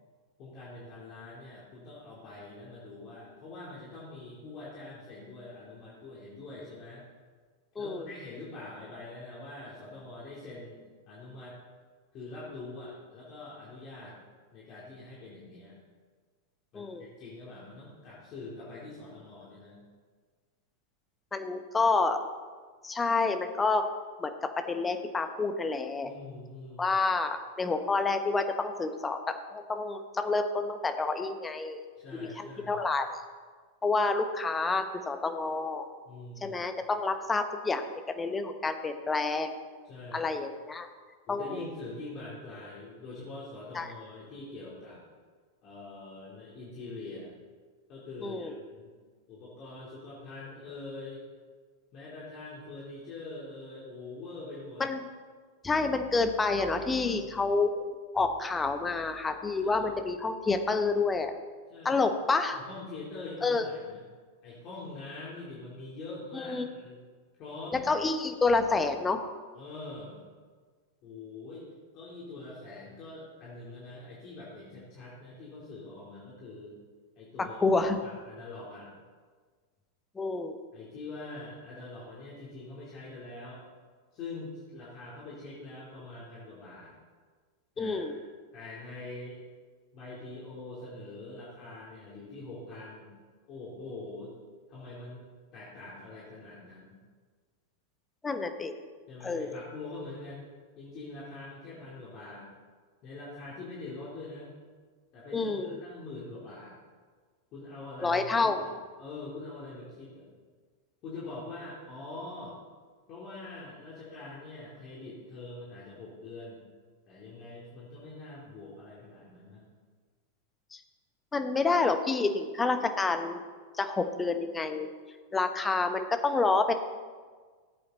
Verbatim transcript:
โครงการเป็นพันล้านเนี่ยคุณต้องเอาไปแล้วมาดูว่าเพราะว่ามันจะต้องมีผู้ว่าจ้างเซ็นด้วยอนุมัติด้วยเห็นด้วยใช่ไหมได้เห็นหรือเปล่าไปแล้วนะว่าสตง.ได้เซ็นอนุมัติคือรับรู้อ่ะแล้วก็อนุญาตในการที่จะให้เป็นอย่างนี้มันเป็นจริงหรือเปล่ามันต้องกลับสื่อกลับไปที่สตง.เนี่ยนะมันก็ใช่มันก็เหมือนกับประเด็นแรกที่ปาพูดนั่นแหละว่าในหัวข้อแรกที่ว่าจะต้องสืบสอบแต่ต้องต้องเริ่มต้นตั้งแต่ drawing ไงดิวิชั่นที่เท่าไหร่เพราะว่าลูกค้าคือสตง.ใช่ไหมจะต้องรับทราบทุกอย่างในการในเรื่องของการเปลี่ยนแปลงอะไรอย่างเงี้ยต้องยิ่งสื่อที่บานปลายโดยเฉพาะสตง.ที่เกี่ยวกับเอ่อในอินทีเรียก็คืออุปกรณ์สุขภัณฑ์เอ่ยแม้กระทั่งเฟอร์นิเจอร์เอ่ยโอเวอร์เป็นหมดมันใช่มันเกินไปอ่ะเนาะที่เขาออกข่าวมาค่ะพี่ว่ามันจะมีห้องเธียเตอร์ด้วยตลกปะห้องเธียเตอร์เออไอห้องน้ำนี่ดิมันมีเยอะมากพร้อมแล้วเก้าอี้ตัวละแสนเนาะเออโอ้ยเก้าอี้ตัวละแสนก็อันนึงแล้วนะไอที่แบบเห็นชัดๆนะที่เขาสื่อออกมาก็คือไอตัวปักหัวอนาล็อกอ่ะไอ้ที่ว่าอนาล็อกอันนี้จริงๆเขาไม่ใช้กันแล้วซึ่งราคาเขาไปเช็คแล้วประมาณพันกว่าบาทแต่ในใบ ที โอ เสนอราคาเนี่ยอยู่ที่ หกพัน โอ้โหทำไมมันแตกต่างอะไรขนาดนั้นนั่นน่ะดิเออปากบัวก็เหมือนกันจริงๆราคาแค่พันกว่าบาทในราคาที่ไม่ได้ลดด้วยนะแต่ไปซื้อตั้งหมื่นกว่าบาทคุณเอาอะไรร้อยเท่าเออคุณเอาอะไรมาคิดคุณจะบอกว่าอ๋อเพราะว่าราชการเนี่ยเครดิตเทอมมันอาจจะหกเดือนแต่ยังไงมันก็ไม่น่าบวกอะไรขนาดนั้นนะมันไม่ได้หรอกพี่ถึงข้าราชการจะหกเดือนยังไงราคามันก็ต้องล้อไป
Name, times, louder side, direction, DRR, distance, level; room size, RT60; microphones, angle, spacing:
voice 1, 0.4-7.0 7.8-10.8 11.1-11.6 12.1-14.2 14.5-15.8 16.7-19.8 26.0-26.9 32.0-32.8 36.1-36.6 39.8-40.3 41.3-45.0 45.6-47.3 47.9-48.9 49.3-51.2 51.9-54.8 57.0-57.4 59.6-59.8 61.7-62.0 62.5-64.0 64.4-67.0 67.4-67.8 69.6-70.3 71.0-71.7 71.9-76.8 77.2-78.9 80.7-83.7 84.1-86.9 87.8-89.4 89.9-93.1 93.5-94.3 94.7-95.2 95.5-97.0 99.1-100.5 100.8-102.5 103.0-104.5 105.1-106.8 107.5-108.7 109.0-110.3 111.0-112.6 113.1-116.6 117.1-119.6, left 2 dB, 40° left, -7 dB, 3.5 m, -44 dB
voice 2, 16.7-17.1 21.3-22.2 22.8-23.8 24.2-26.1 26.8-31.8 32.2-33.2 33.8-35.9 36.4-39.5 40.1-40.9 41.3-41.6 43.7-43.9 48.2-48.5 54.8-55.0 55.6-57.8 58.1-61.3 61.8-62.6 63.4-63.7 66.3-66.6 67.9-69.3 77.4-78.0 80.2-80.6 87.8-88.1 98.2-98.7 99.2-99.5 105.3-105.8 108.0-108.6 120.7-120.8 121.3-123.4 123.7-124.9 125.3-126.7, left 3 dB, 15° left, 7 dB, 1.1 m, -28 dB
18.0 x 8.4 x 4.1 m, 1.5 s
figure-of-eight pair, 90°, 0 cm